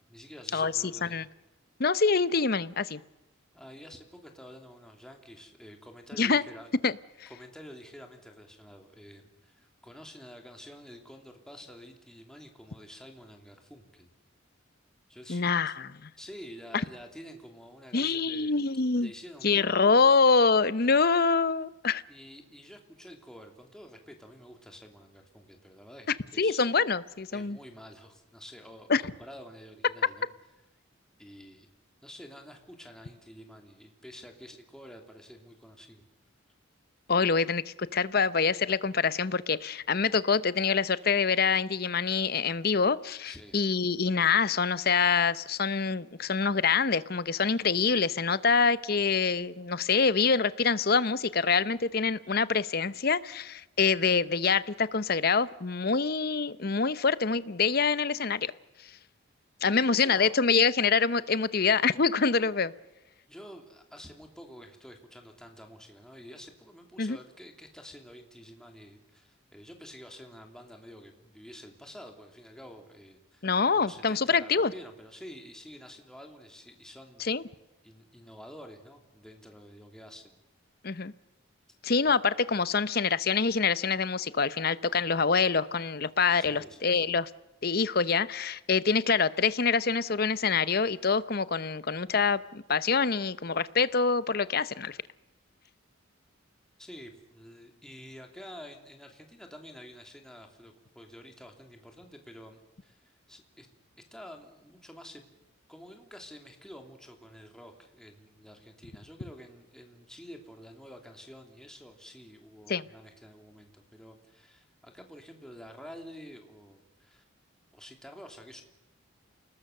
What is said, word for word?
Ni siquiera sé si se Ay, sí, pronuncia. son... No, sí, es Inti Illimani, así. Ah, y hace poco estaba hablando con unos yankees, eh, comentario, ¿Ya? ligera, comentario ligeramente relacionado. Eh, conocen a la canción El Cóndor pasa de Inti Illimani como de Simon and Garfunkel. Yo sí, Nah. sí, la, la tienen como una canción de... Le hicieron un ¡Qué cover. horror! ¡No! Y, y yo escuché el cover, con todo respeto, a mí me gusta Simon and Garfunkel, pero la verdad es, Sí, son es, buenos, sí, es son... muy malo, no sé, o comparado con el original, ¿no? Y no sé, no, no escuchan a Inti Illimani, y pese a que ese cover al parecer es muy conocido. Hoy lo voy a tener que escuchar para hacer la comparación porque a mí me tocó, he tenido la suerte de ver a Inti Illimani e- en vivo Sí, y, y nada, son, o sea, son, son unos grandes, como que son increíbles, se nota que, no sé, viven, respiran, sudan música, realmente tienen una presencia eh, de, de ya artistas consagrados muy, muy fuerte, muy bella en el escenario. A mí me sí, emociona, de hecho yo, me llega a generar emo- emotividad cuando lo veo. yo hace muy poco que estoy escuchando tanta música, ¿no? Y hace poco me puse a Ujú. ver qué, qué está haciendo Inti Illimani. Eh, yo pensé que iba a ser una banda medio que viviese el pasado, porque al fin y al cabo eh, en los No, están súper setenta activos, rompieron, pero sí, y siguen haciendo álbumes y, y son sí. in- innovadores, ¿no? Dentro de lo que hacen. Ujú. Sí, no, aparte como son generaciones y generaciones de músicos, al final tocan los abuelos, con los padres, los, Sí, sí. eh, los hijos ya, eh, tienes claro, tres generaciones sobre un escenario y todos como con, con mucha pasión y como respeto por lo que hacen al final. Sí, l- y acá en, en Argentina también hay una escena fol- folclorista bastante importante, pero s- es- está mucho más, se- como que nunca se mezcló mucho con el rock en la Argentina. Yo creo que en, en Chile por la nueva canción y eso sí hubo Sí. una mezcla en algún momento, pero acá por ejemplo la Ralde o, o Citarrosa, que es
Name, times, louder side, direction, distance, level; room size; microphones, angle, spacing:
voice 1, 0.1-1.2 3.5-6.7 7.3-14.1 15.1-15.4 16.2-18.6 19.0-20.2 22.1-26.6 27.3-30.3 31.2-31.7 32.0-36.0 43.2-43.6 59.6-60.4 63.3-77.3 77.8-80.4 86.4-86.9 96.8-103.7 104.1-105.3 105.7-117.2 117.7-118.6, equal, 5° left, 2.9 m, -49 dB
voice 2, 1.8-3.0 6.2-6.4 6.8-6.9 7.2-7.3 15.3-16.1 17.9-19.1 19.4-22.0 26.4-27.6 28.9-29.0 37.1-58.5 59.6-62.7 67.0-67.2 73.4-74.7 77.2-77.4 80.8-81.1 81.8-87.3 87.6-95.0 112.7-112.8, left 5 dB, 50° left, 0.8 m, -25 dB
29.0 x 19.5 x 6.7 m
head